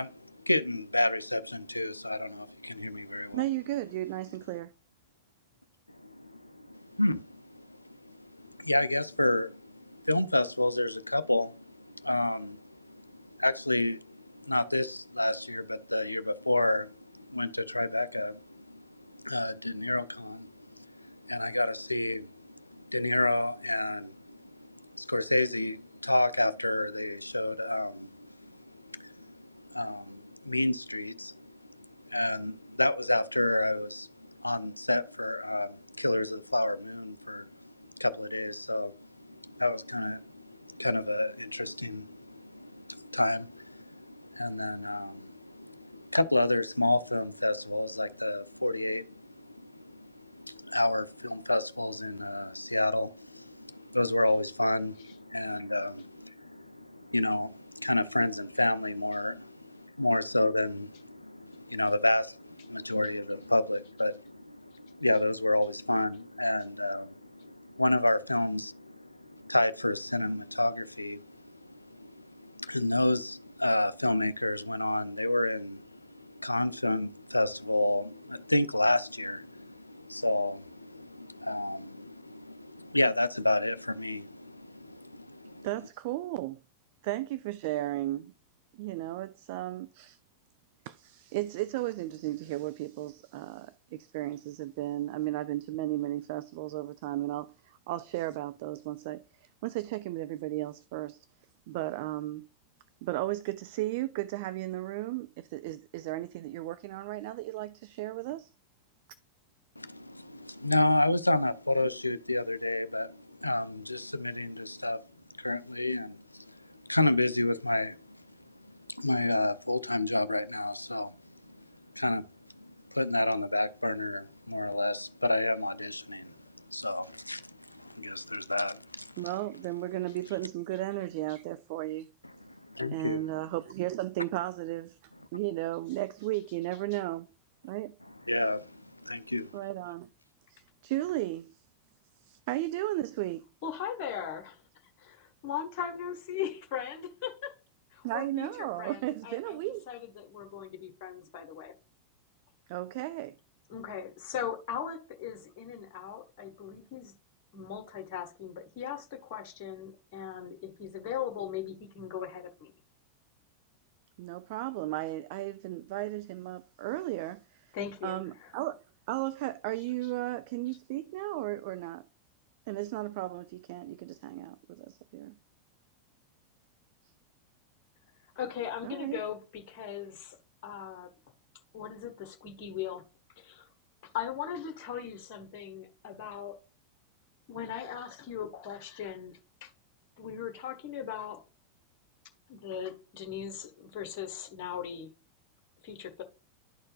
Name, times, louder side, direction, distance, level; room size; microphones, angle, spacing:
voice 1, 0.0-4.2 6.0-85.9 109.8-115.0 115.4-118.2 118.9-121.2 121.5-121.6 121.9-122.3 122.6-126.4 126.7-129.5 132.2-133.2 138.1-139.6, left 1 dB, 85° left, 0.4 m, -30 dB
voice 2, 3.3-4.7 85.6-86.6 87.0-88.3 88.8-90.2 90.9-101.2 101.7-102.5 103.0-108.5 129.2-132.1 132.9-135.0 135.3-137.3 137.6-137.9 139.5-140.1 140.5-141.5 142.3-143.5 148.0-149.9 152.7-153.4 164.2-167.7 168.0-172.1 172.7-175.4 178.8-179.2, right 16 dB, 50° right, 0.3 m, -35 dB
voice 3, 143.6-144.6 145.0-147.5 147.9-149.6 149.9-151.8 153.7-157.1 157.5-162.7 167.7-168.5 178.3-180.4 180.6-181.1 181.7-183.0 183.4-183.7 184.0-186.6 187.5-189.7 190.2-191.4 192.5-195.1 195.8-196.2, left 9 dB, 45° left, 1.3 m, -39 dB
12.0 x 4.3 x 2.4 m
figure-of-eight pair, 90°, 0 cm